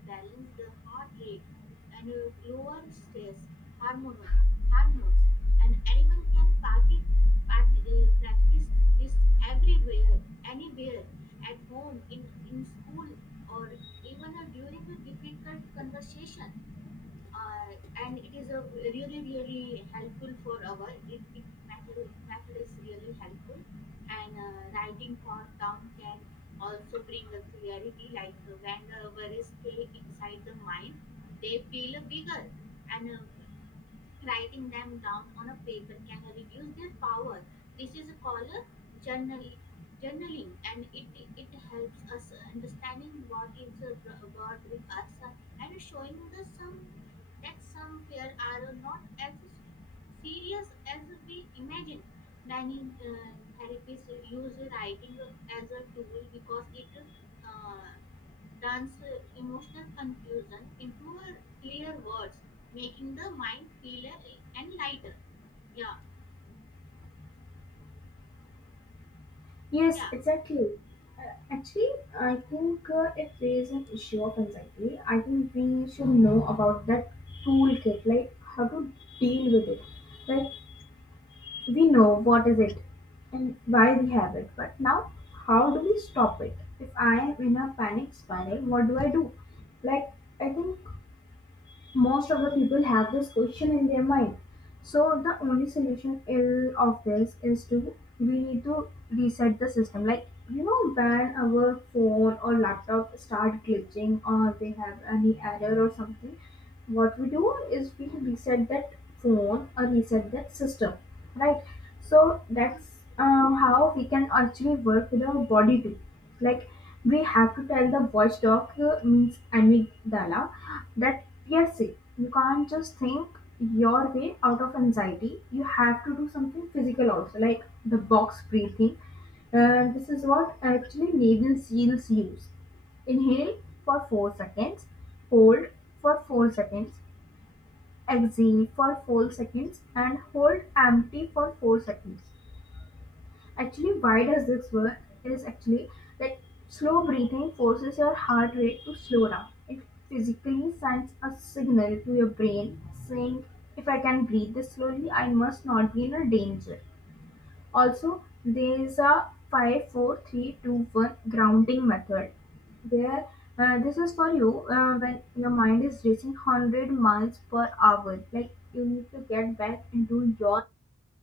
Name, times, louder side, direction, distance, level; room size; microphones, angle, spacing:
voice 1, 0.1-1.4 1.9-3.3 3.8-4.3 4.7-5.1 5.6-7.0 7.5-8.6 9.0-9.1 9.4-10.2 10.4-11.0 11.4-12.2 12.5-13.1 13.5-13.8 14.0-16.5 17.3-21.2 21.7-23.6 24.1-26.2 26.6-30.9 31.4-32.5 32.9-33.2 34.2-37.4 37.8-38.6 39.1-39.5 40.0-45.3 45.6-46.8 47.4-49.3 50.2-52.0 52.4-53.3 53.6-56.6 56.9-57.0 57.4-57.9 58.6-62.3 62.7-65.1 65.8-66.0 69.9-70.1 89.0-89.1, left 5 dB, 40° left, 0.7 m, -41 dB
sound 1, 4.3-10.2, left 1 dB, 75° left, 0.6 m, -21 dB
voice 2, 70.3-70.8 71.2-77.1 77.3-78.9 79.2-80.0 80.3-80.6 81.5-82.7 83.3-85.1 85.5-86.5 87.0-89.3 89.8-90.1 90.4-90.7 91.9-94.3 94.9-97.9 98.2-98.8 99.1-100.2 100.5-103.0 103.3-106.3 106.9-108.9 109.2-110.9 111.4-111.6 112.1-112.8 113.2-115.9 116.4-116.6 117.0-119.9 120.1-121.2 121.5-121.9 122.2-123.3 123.6-127.6 127.9-128.9 129.5-132.4 133.1-133.5 133.9-134.7 135.3-135.7 136.0-136.9 138.1-139.7 140.0-142.1 143.6-145.0 145.2-145.9 146.2-146.3 146.7-149.4 150.1-152.7 153.1-153.4 153.9-156.8 157.7-158.2 158.4-162.3 162.9-163.3 163.6-168.5 168.7-170.6, left 2 dB, 20° left, 0.3 m, -25 dB
3.2 x 2.1 x 2.3 m
head